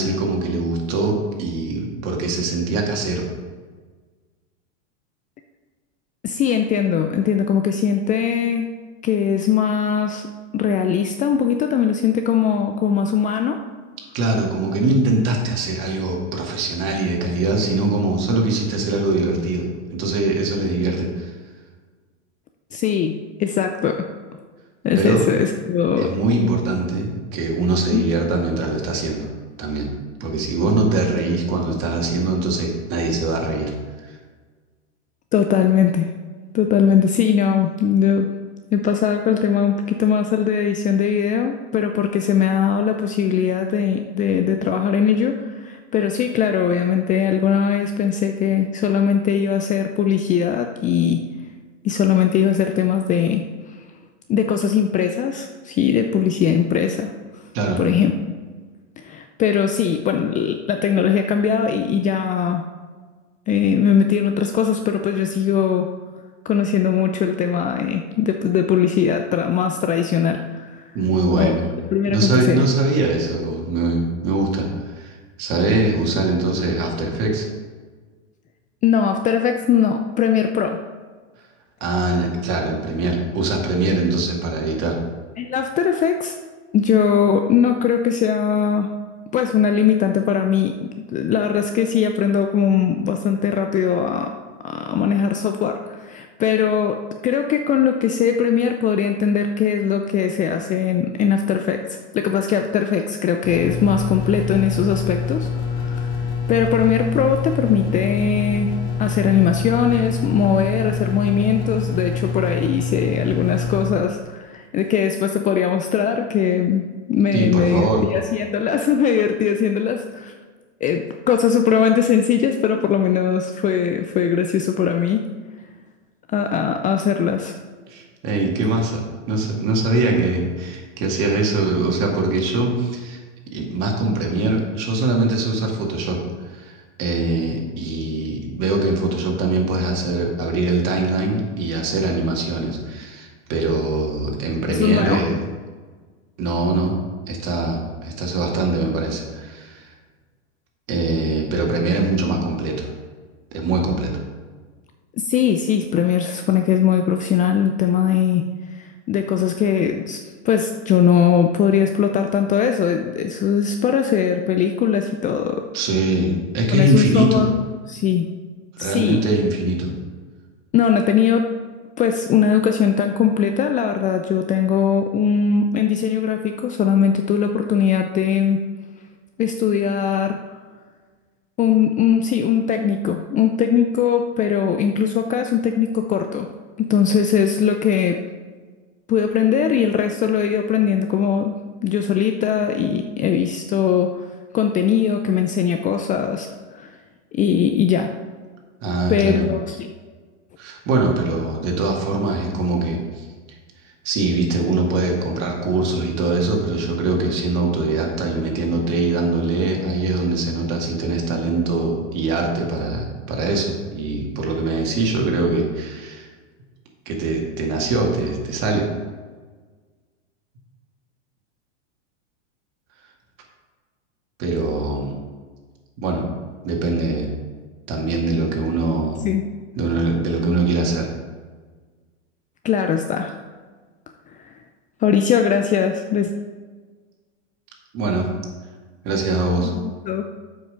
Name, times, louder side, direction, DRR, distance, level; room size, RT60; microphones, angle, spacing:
voice 1, 0.0-3.3 14.1-19.7 19.9-21.3 25.0-25.3 26.0-29.3 29.6-29.9 30.2-33.7 34.1-34.2 57.5-57.8 70.9-71.7 72.1-75.1 75.4-77.4 81.8-85.0 117.3-118.1 127.9-129.0 129.3-133.2 133.5-136.2 136.5-136.7 137.0-145.4 146.4-147.0 147.3-149.9 150.9-152.9 153.5-154.1 165.7-167.5 168.8-169.9 198.8-199.4 200.6-203.3 204.0-216.3 217.1-218.9 224.4-225.1 226.0-226.2 226.6-227.3 227.9-229.2 229.8-231.1 237.9-238.3 239.0-239.7, right 2 dB, 45° right, 0 dB, 2.3 m, -22 dB
voice 2, 6.2-8.8 9.0-10.3 10.5-13.6 22.7-24.1 24.8-26.1 27.9-28.0 35.3-36.1 36.5-38.3 38.7-51.2 51.8-53.4 54.3-57.1 57.8-58.3 59.0-62.6 63.5-65.9 66.4-70.9 71.3-71.6 71.9-72.7 78.8-80.8 85.4-86.3 86.7-88.9 89.3-94.3 94.6-108.7 109.0-120.3 120.8-125.3 126.3-127.6 144.7-145.2 155.2-158.4 158.7-165.6 166.7-168.3 168.8-169.2 170.7-171.5 172.0-178.6 179.4-180.4 181.6-186.5 186.8-188.2 189.1-191.6 191.8-194.3 194.5-196.9 197.3-198.1 199.1-199.9 229.2-229.4 232.6-233.3 234.4-234.5 235.0-236.3 239.8-240.2, left 8 dB, 20° left, 6 dB, 0.4 m, -20 dB
sound 1, 103.4-113.8, left 5 dB, 50° left, 1.7 m, -25 dB
8.0 x 5.8 x 5.6 m, 1.4 s
hypercardioid pair, 110°, 36 cm